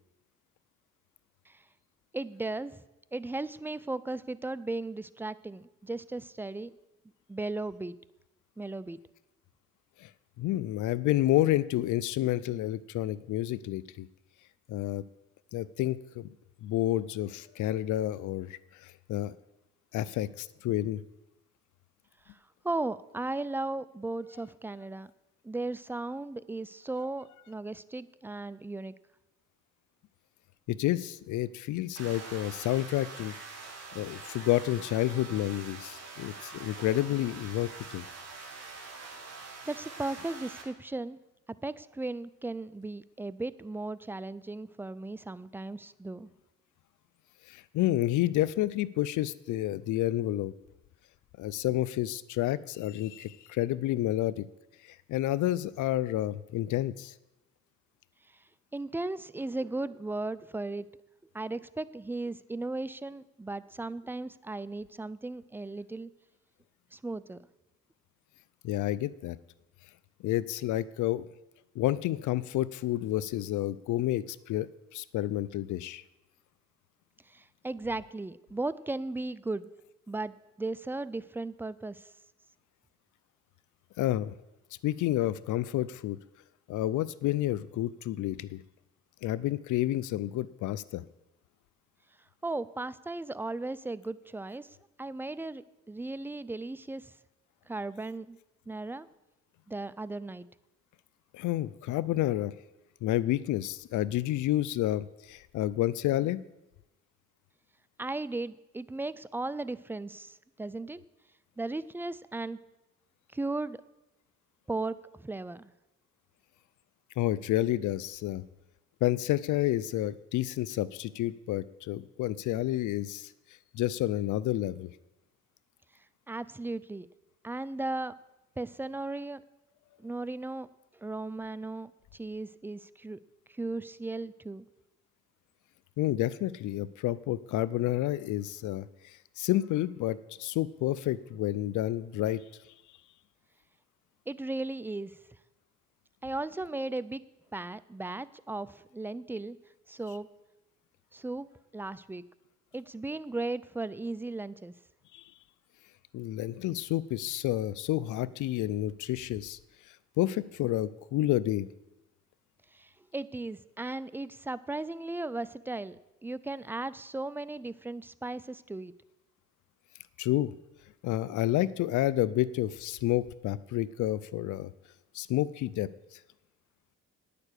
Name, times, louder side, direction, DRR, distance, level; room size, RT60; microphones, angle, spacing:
voice 1, 2.1-2.8 3.1-6.7 7.3-8.0 8.6-9.0 22.3-22.4 22.6-25.1 25.4-28.9 39.7-41.2 41.6-46.3 58.7-60.9 61.3-66.1 66.9-67.5 77.3-79.7 80.1-82.1 92.4-94.7 95.0-97.1 97.7-98.4 98.7-99.1 99.7-100.5 108.0-111.0 111.6-112.6 113.3-113.8 114.7-115.7 126.3-127.1 127.4-128.1 128.6-129.4 130.0-130.7 130.9-133.2 133.5-134.7 144.3-145.2 146.2-147.2 147.5-149.6 149.9-150.3 151.1-151.5 151.7-152.3 152.7-154.7 162.7-168.9, right 2 dB, 5° right, 16 dB, 0.4 m, -36 dB
voice 2, 10.4-14.1 14.7-15.0 15.5-16.3 16.6-19.4 19.9-21.0 30.7-33.3 33.9-38.0 47.5-50.5 51.4-54.5 54.8-57.1 68.6-69.4 70.2-71.3 71.8-76.0 84.0-84.3 84.8-86.2 86.7-88.6 89.2-91.0 101.3-102.5 103.0-106.4 117.2-118.4 119.0-123.3 123.7-124.9 136.0-142.4 155.1-155.2 156.1-159.6 160.2-161.7 170.2-170.5 171.0-174.7 175.1-176.2, left 14 dB, 75° left, 18 dB, 0.5 m, -30 dB
sound 1, 32.0-40.6, right 4 dB, 55° right, 3.1 m, -45 dB
9.8 x 6.8 x 8.2 m, 0.98 s
cardioid pair, 90°, 30 cm